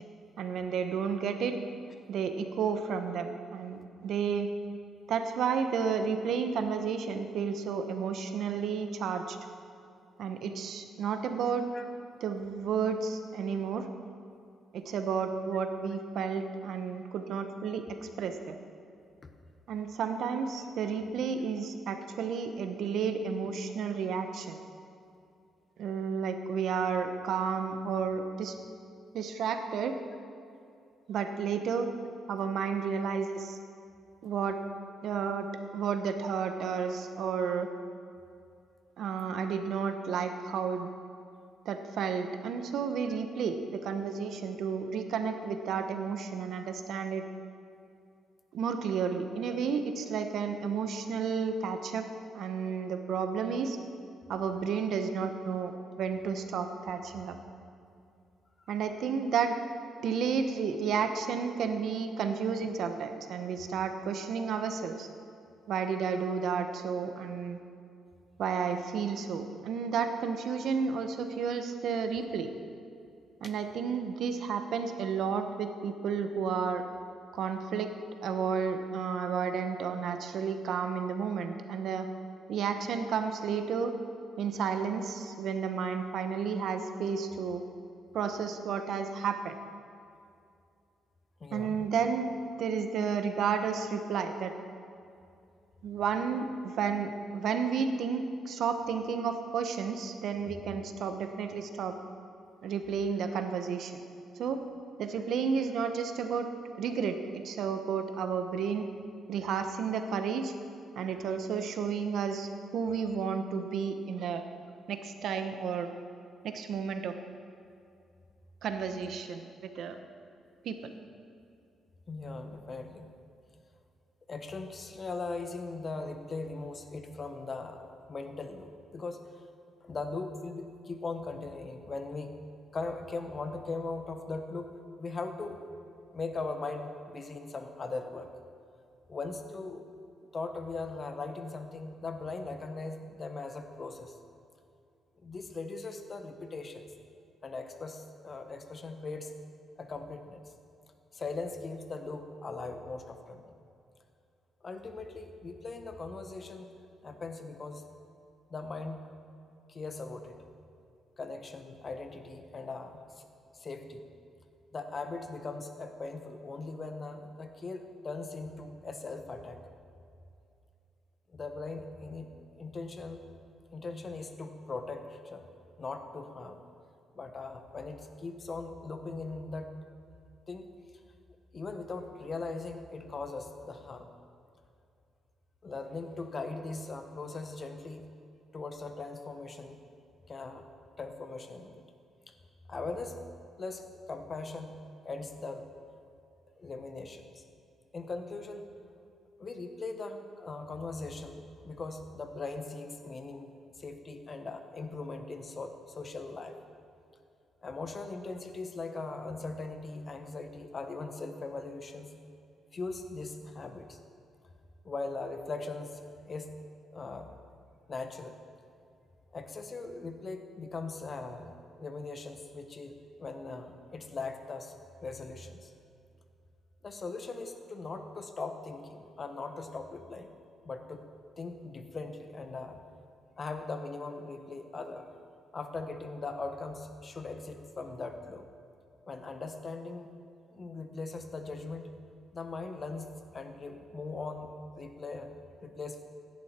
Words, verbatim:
and when they don't get it, they echo from them, and they that's why the replaying conversation feels so emotionally charged. And it's not about the words anymore, it's about what we felt and could not fully express them. And sometimes the replay is actually a delayed emotional reaction. Uh, like we are calm or dis- distracted, but later our mind realizes what uh, what that hurt us, or uh, I did not like how that felt. And so we replay the conversation to reconnect with that emotion and understand it more clearly. In a way, it's like an emotional catch up, and the problem is our brain does not know when to stop catching up. And I think that delayed re- reaction can be confusing sometimes, and we start questioning ourselves, why did I do that so, and why I feel so. And that confusion also fuels the replay. And I think this happens a lot with people who are conflict avoid uh, avoidant or naturally calm in the moment, and the reaction comes later in silence when the mind finally has space to process what has happened. Yeah. And then there is the regardless reply, that one when when we think stop thinking of questions, then we can stop definitely stop replaying the conversation. So the replaying is not just about regret, it's about our brain rehearsing the courage, and it's also showing us who we want to be in the next time or next moment of conversation with the people. Yeah, definitely. Externalizing the replay removes it from the mental loop because the loop will be, keep on continuing. When we come, came, want to come out of that loop, we have to make our mind busy in some other work. Once to thought we are uh, writing something, the brain recognizes them as a process. This reduces the repetitions and express, uh, expression creates a completeness. Silence keeps the loop alive most often. Ultimately, replaying the conversation happens because the mind cares about it. Connection, identity, and uh, s- safety. The habit becomes a painful only when uh, the care turns into a self-attack. The brain in intention intention is to protect, not to harm. But uh, when it keeps on looping in that thing, even without realizing, it causes the harm. Learning to guide this uh, process gently towards a transformation, ca- transformation in it. Awareness plus compassion ends the ruminations. In conclusion, we replay the uh, conversation because the brain seeks meaning, safety, and uh, improvement in so- social life. Emotional intensities like uh, uncertainty, anxiety, or even self-evaluations fuels these habits, while uh, reflections is uh, natural. Excessive replay becomes uh, ruminations, which is when uh, it lacks the s- resolutions. The solution is to not to stop thinking or not to stop replying, but to think differently and uh, have the minimum replay other after getting the outcomes should exit from that flow. When understanding replaces the judgment, the mind learns and re- move on replay replace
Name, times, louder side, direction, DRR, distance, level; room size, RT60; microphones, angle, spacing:
voice 1, 0.4-1.6 2.1-4.5 5.1-9.4 10.2-11.7 12.2-13.9 14.7-18.6 19.7-24.6 25.8-28.5 29.1-30.0 31.1-31.9 32.3-33.6 34.2-34.6 35.0-35.5 35.7-37.7 39.0-40.9 41.6-47.2 48.5-52.1 52.3-53.8 54.3-57.3 58.7-59.6 60.0-65.1 65.7-67.6 68.4-72.5 73.4-76.8 77.3-77.9 78.2-82.1 82.5-83.9 84.4-87.6 88.1-89.6 91.5-94.5 95.8-101.9 102.6-104.0 104.4-104.6 105.0-106.5 106.7-108.9 109.3-110.5 111.0-114.4 114.9-115.9 116.4-117.1 118.6-120.0 120.6-120.9, right 6 dB, 70° right, 8 dB, 1.0 m, -32 dB
voice 2, 91.4-91.9 122.1-123.1 124.3-129.4 129.8-132.3 132.7-135.7 136.1-138.3 139.1-139.9 140.3-144.2 145.2-146.9 147.4-149.3 149.8-150.4 151.1-153.5 154.6-156.7 157.0-157.8 158.5-159.0 159.7-160.4 161.2-163.3 163.5-164.0 164.7-169.6 171.3-172.3 172.6-173.2 173.7-175.5 175.8-176.6 177.1-179.7 180.5-180.7 181.5-184.1 185.6-188.1 188.5-189.8 190.3-190.6 191.0-191.8 192.3-192.4 192.7-193.3 193.6-195.7 196.6-197.4 197.9-198.7 199.4-206.6 207.6-212.1 212.7-214.0 214.8-216.6 216.9-217.4 217.9-218.4 219.3-224.7 225.0-225.7 226.8-230.3 230.6-231.0 231.4-232.8 233.4-235.1 235.5-238.5 239.1-240.1 240.5-241.9 242.3-243.1 243.3-246.0, left 3 dB, 40° left, 7 dB, 1.2 m, -40 dB
16.0 x 11.0 x 4.4 m, 2.5 s
cardioid pair, 90°, 0 cm